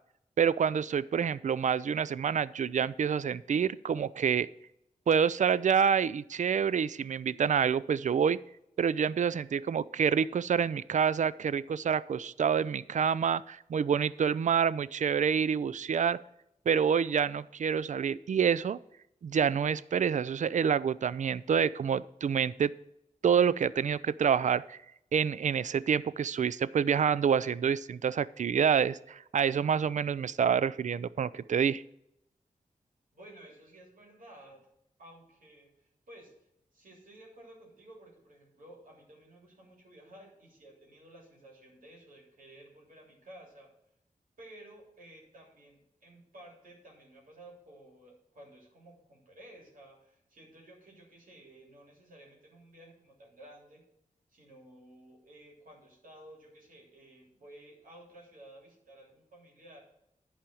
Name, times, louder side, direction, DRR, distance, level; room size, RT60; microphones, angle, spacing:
voice 1, 0.4-4.5 5.1-8.4 8.8-16.2 16.7-18.8 19.2-22.7 23.2-24.8 25.1-31.8, right 7 dB, 60° right, 18 dB, 0.4 m, -27 dB
voice 2, 9.0-9.4 33.1-34.6 35.0-43.7 44.4-53.8 54.3-59.8, right 1 dB, 80° right, -2 dB, 3.5 m, -54 dB
10.5 x 4.9 x 6.2 m, 0.81 s
wide cardioid pair, 70°, 14 cm